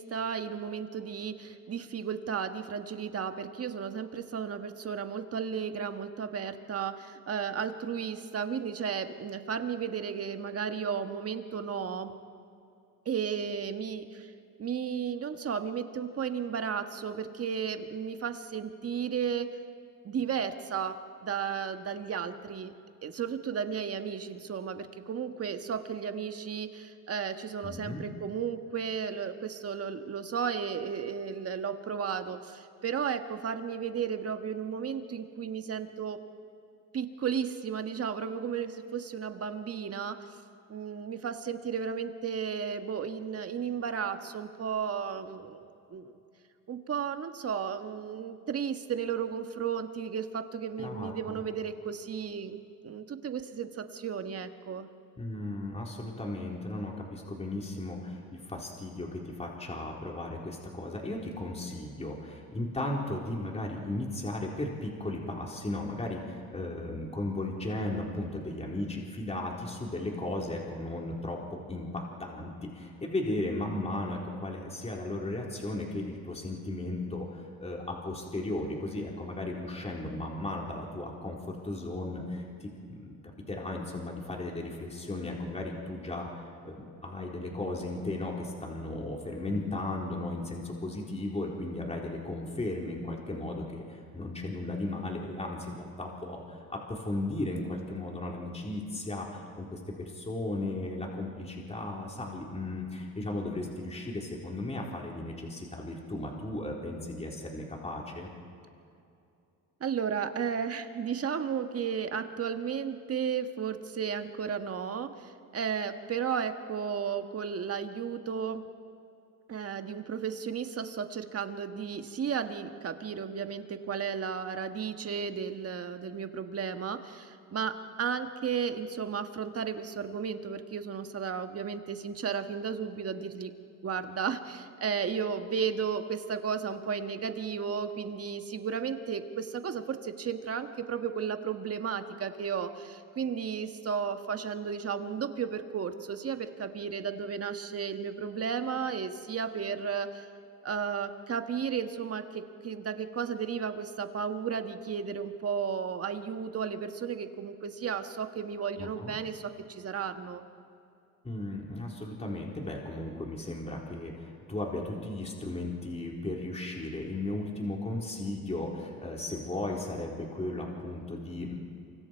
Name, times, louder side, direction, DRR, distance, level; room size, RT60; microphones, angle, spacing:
voice 1, 0.0-12.1 13.0-14.3 14.6-19.6 20.0-22.7 23.0-36.2 36.9-40.2 40.7-45.6 45.9-46.2 46.7-52.6 52.8-54.9 109.8-118.6 119.5-133.5 133.8-150.3 150.6-160.4, right 7 dB, 40° right, 7 dB, 1.6 m, -34 dB
voice 2, 27.6-28.0 50.8-51.4 55.2-82.4 82.8-83.1 83.5-108.3 158.8-159.2 161.2-171.6, left 2 dB, 20° left, -1 dB, 4.1 m, -36 dB
28.5 x 25.0 x 4.7 m, 2.5 s
cardioid pair, 95°, 35 cm